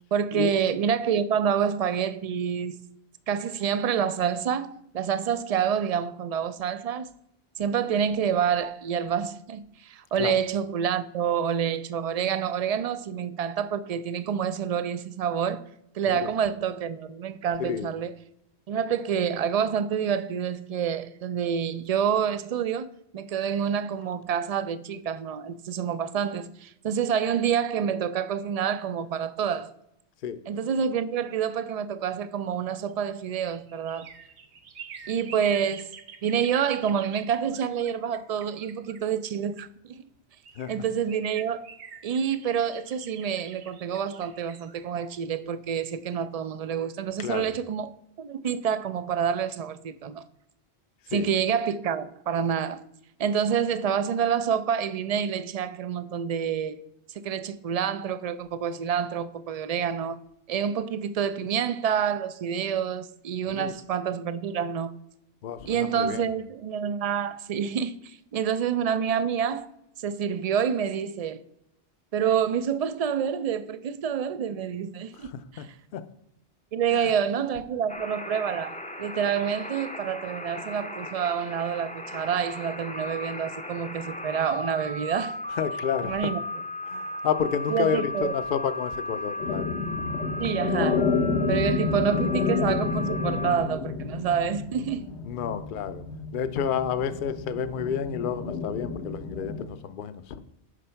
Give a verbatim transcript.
Porque mira que yo cuando hago espaguetis, casi siempre la salsa, las salsas que hago, digamos, cuando hago salsas, siempre tienen que llevar hierbas. O le Claro. echo culantro, o le echo orégano. Orégano sí me encanta porque tiene como ese olor y ese sabor que le da como Sí, el toque, ¿no? Me encanta sí. echarle. Fíjate que algo bastante divertido es que donde yo estudio, me quedo en una como casa de chicas, ¿no? Entonces somos bastantes. Entonces hay un día que me toca cocinar como para todas. Sí. Entonces es bien divertido porque me tocó hacer como una sopa de fideos, ¿verdad? Y pues vine yo y como a mí me encanta echarle hierbas a todo y un poquito de chile también. Entonces vine yo y, pero eso sí, me, me contengo bastante, bastante con el chile porque sé que no a todo el mundo le gusta. Entonces solo le Claro. echo como una puntita como para darle el saborcito, ¿no? Sin que Sí. llegue a picar, para nada. Entonces estaba haciendo la sopa y vine y le eché aquí un montón de, sé que le eché culantro, creo que un poco de cilantro, un poco de orégano, eh, un poquitito de pimienta, los fideos y unas Mm. cuantas verduras, ¿no? Wow, Y suena muy entonces, bien. una, sí, y entonces una amiga mía se sirvió y me dice, pero mi sopa está verde, ¿por qué está verde? Me dice. Y le digo yo, no, tranquila, solo pruébala. Literalmente, para terminar, se la puso a un lado de la cuchara y se la terminó bebiendo así como que si fuera una bebida. Claro. Imagínate. Ah, porque Y nunca yo había visto una tipo, sopa con ese color, claro. sí, ajá. Pero yo tipo, no critiques algo por su portada, ¿no? Porque no sabes. No, claro. De hecho, a, a veces se ve muy bien y luego no está bien porque los ingredientes no son buenos.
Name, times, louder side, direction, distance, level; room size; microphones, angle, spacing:
voice 1, 0.1-2.8 3.3-7.1 7.6-15.6 15.9-18.1 18.7-22.9 23.1-29.7 30.5-34.1 35.1-35.9 36.2-40.0 40.7-41.7 42.0-47.9 48.2-50.2 51.1-52.8 53.2-56.8 57.2-60.2 60.5-64.9 65.7-69.7 70.0-71.4 72.1-75.7 76.7-85.4 86.0-86.4 87.7-88.3 90.4-91.1 91.5-95.1, right 8 dB, 60° right, 0.4 m, -28 dB
sound 1, 32.8-39.6 40.1-40.2 40.4-46.2 46.6-46.7, right 6 dB, 90° right, 1.1 m, -47 dB
voice 2, 47.2-47.5 51.1-51.3 63.5-63.7 65.4-66.3 75.1-75.7 75.9-76.0 76.9-77.1 85.5-86.3 86.8-89.7 95.2-96.0 96.3-100.4, left 8 dB, 55° left, 0.7 m, -30 dB
sound 2, 77.9-93.6, left 2 dB, 10° left, 0.5 m, -36 dB
sound 3, 89.4-99.7, left 4 dB, 85° left, 1.2 m, -30 dB
10.0 x 4.3 x 5.6 m
omnidirectional pair, 1.1 m